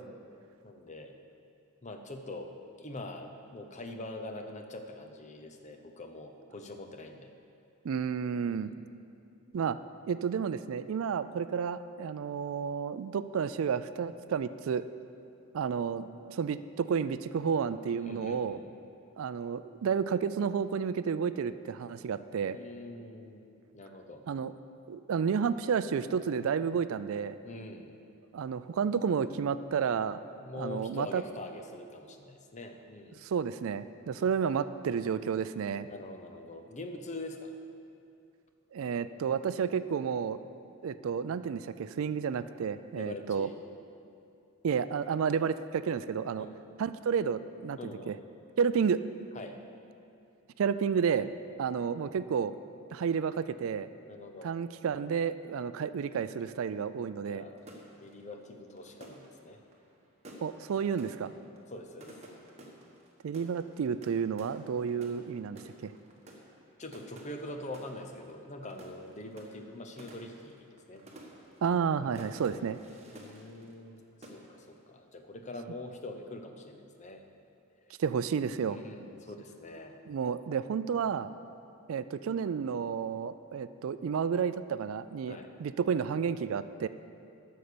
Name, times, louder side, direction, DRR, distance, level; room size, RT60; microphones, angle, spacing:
voice 1, 0.6-1.2 1.8-7.3 8.5-8.8 18.0-18.7 22.4-23.4 23.7-24.2 27.4-27.9 30.4-33.2 34.1-34.3 35.8-37.5 42.9-43.6 46.3-46.6 47.8-48.2 49.3-49.6 54.1-54.5 57.2-57.7 58.0-59.6 61.7-62.1 66.8-71.0 72.0-72.2 73.1-77.2 78.7-80.0 85.3-85.5, left 2 dB, 35° left, 4 dB, 0.8 m, -44 dB
voice 2, 7.8-8.7 9.5-9.8 10.1-14.8 15.5-18.6 19.2-22.6 24.3-24.5 24.9-27.4 28.3-30.2 30.5-31.2 33.2-35.9 38.7-40.4 40.8-43.5 44.6-46.5 46.8-47.8 48.1-48.2 48.6-49.0 50.6-51.3 51.6-52.5 52.9-53.9 54.4-57.4 60.4-61.3 63.2-65.9 71.6-72.8 78.0-78.8 80.1-81.3 81.9-86.9, right 6 dB, 65° right, 13 dB, 0.3 m, -31 dB
sound 1, 57.6-74.0 74.2-74.8, right 1 dB, 30° right, 1.3 m, -53 dB
11.0 x 6.5 x 6.8 m, 2.6 s
head